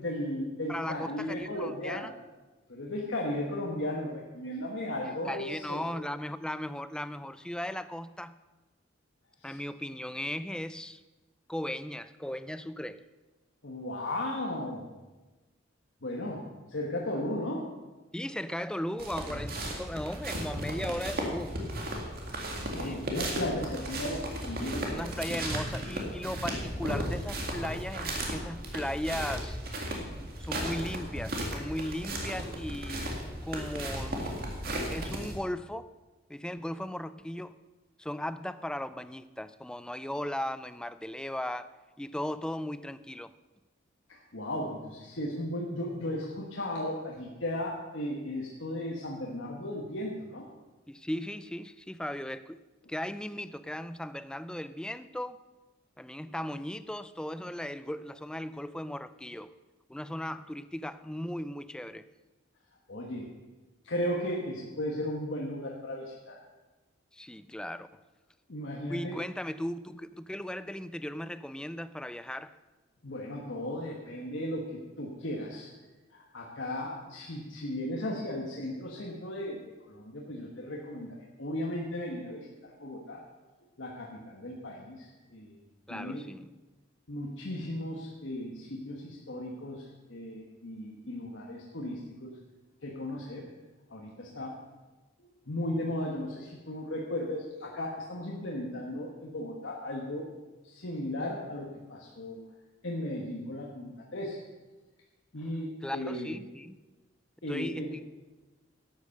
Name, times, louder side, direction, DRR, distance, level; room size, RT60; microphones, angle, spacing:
voice 1, 0.0-2.1 2.7-6.1 9.4-9.6 13.6-14.8 16.0-17.6 22.6-24.9 44.1-50.4 62.9-63.3 63.8-66.4 68.5-69.2 73.0-75.7 76.1-79.6 79.9-83.2 83.8-85.6 85.9-86.2 87.1-92.3 92.8-93.5 93.9-94.5 95.5-100.3 100.6-102.4 102.8-104.4 105.3-106.3 107.4-107.9, left 1 dB, 75° left, -2 dB, 1.5 m, -36 dB
voice 2, 0.7-2.1 5.1-8.3 9.4-11.0 11.5-13.0 18.1-21.6 22.8-23.0 24.6-29.6 30.4-33.1 33.4-34.3 34.9-35.9 36.3-37.6 38.0-41.7 42.0-43.3 50.9-52.6 52.9-55.4 56.0-59.5 59.9-62.1 67.1-67.9 68.9-72.6 85.9-86.5 105.8-106.8 107.5-108.0, left 1 dB, 5° left, 14 dB, 0.3 m, -37 dB
sound 1, 19.0-35.3, right 1 dB, 50° right, 2.0 m, -35 dB
11.5 x 8.2 x 6.6 m, 1.2 s
head